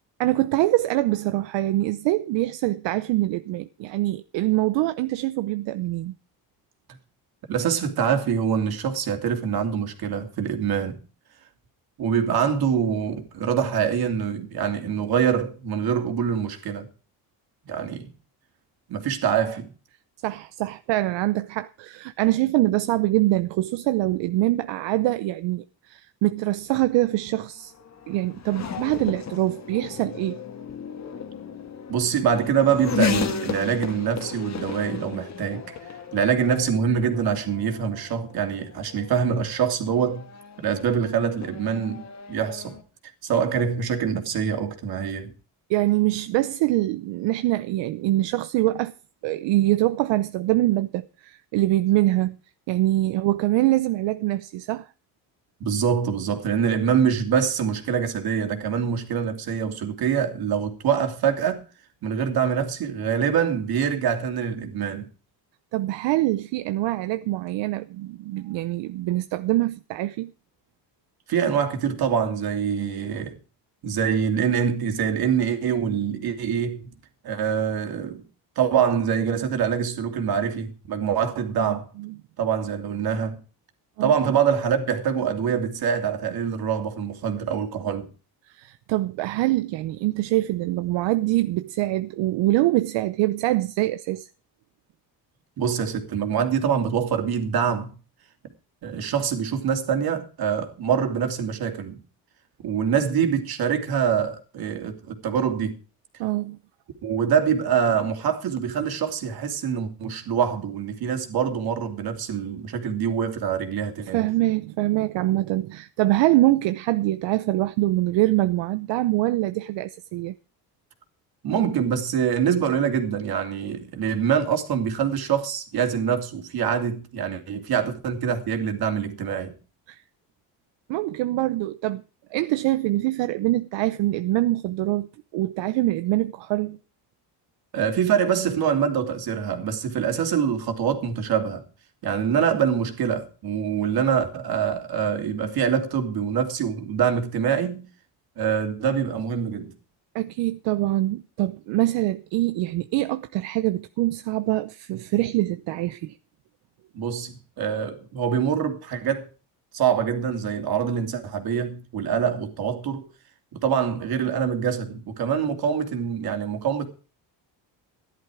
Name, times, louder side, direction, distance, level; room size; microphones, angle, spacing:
voice 1, 0.2-6.1 20.2-27.7 28.1-30.4 45.7-48.9 49.2-52.4 52.7-54.9 65.7-70.3 81.6-82.1 84.0-84.1 88.5-94.3 106.2-106.6 114.1-120.3 129.9-130.0 130.9-132.0 132.3-135.1 135.3-136.8 150.1-156.2, right 16 dB, 80° right, 0.8 m, -24 dB
voice 2, 7.5-11.0 12.0-16.9 17.6-18.1 18.9-19.7 31.9-35.8 36.1-40.2 40.6-42.8 43.2-45.3 55.6-61.6 62.0-65.1 71.3-73.4 73.8-76.8 77.2-78.2 78.6-81.9 82.4-83.4 84.0-88.1 95.6-98.0 98.8-102.0 102.6-105.8 107.0-114.2 121.4-129.5 137.7-141.6 142.0-147.8 148.4-149.7 156.9-159.3 159.7-163.1 163.5-166.9, right 7 dB, 55° right, 2.8 m, -24 dB
Race car auto racing / Accelerating revving vroom, 26.6-42.8, left 7 dB, 40° left, 1.7 m, -35 dB
14.5 x 11.5 x 4.9 m
cardioid pair, 150°, 43 cm